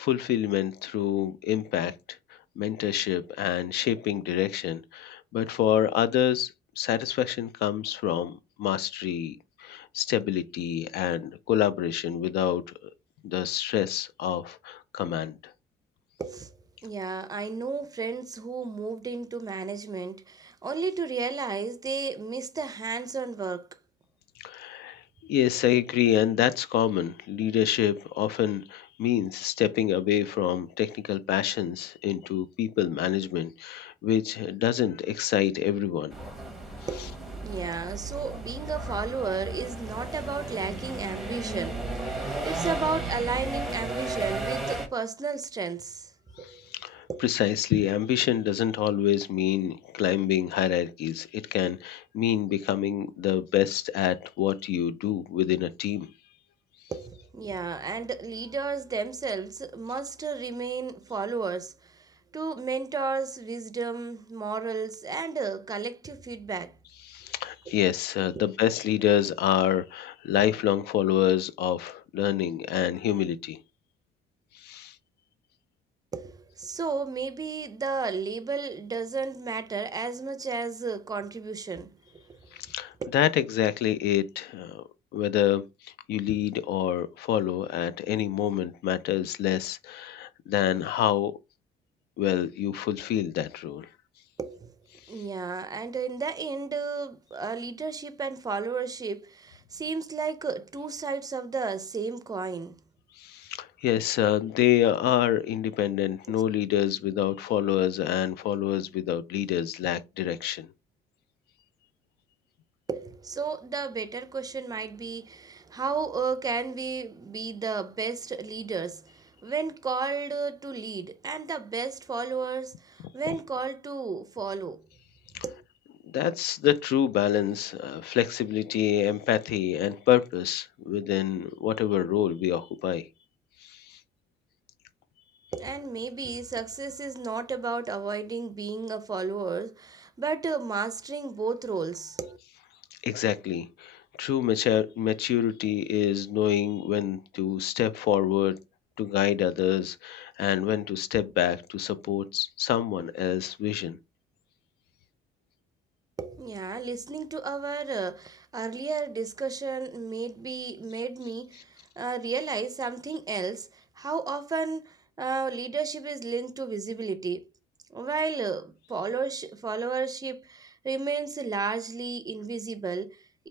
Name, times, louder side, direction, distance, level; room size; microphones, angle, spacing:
voice 1, 0.0-1.9 2.6-12.9 13.2-15.5 24.4-25.0 25.3-36.1 46.4-56.1 67.1-73.6 74.5-74.9 82.6-84.8 85.1-91.3 92.2-93.9 103.2-110.7 125.3-125.4 126.1-133.1 133.6-134.0 143.0-148.5 149.0-154.0, left 11 dB, 75° left, 0.4 m, -27 dB
voice 2, 16.2-16.5 16.8-23.7 36.9-46.1 46.4-46.6 47.1-47.3 56.9-66.8 68.4-68.5 76.1-81.9 82.3-82.4 83.0-83.2 94.4-94.7 95.1-102.8 112.9-124.8 125.4-125.6 135.5-142.4 156.2-167.5 167.9-173.5, right 4 dB, 20° right, 0.5 m, -33 dB
sound 1, 36.1-44.9, right 2 dB, ahead, 1.0 m, -34 dB
4.3 x 2.8 x 3.2 m
cardioid pair, 110°, 17 cm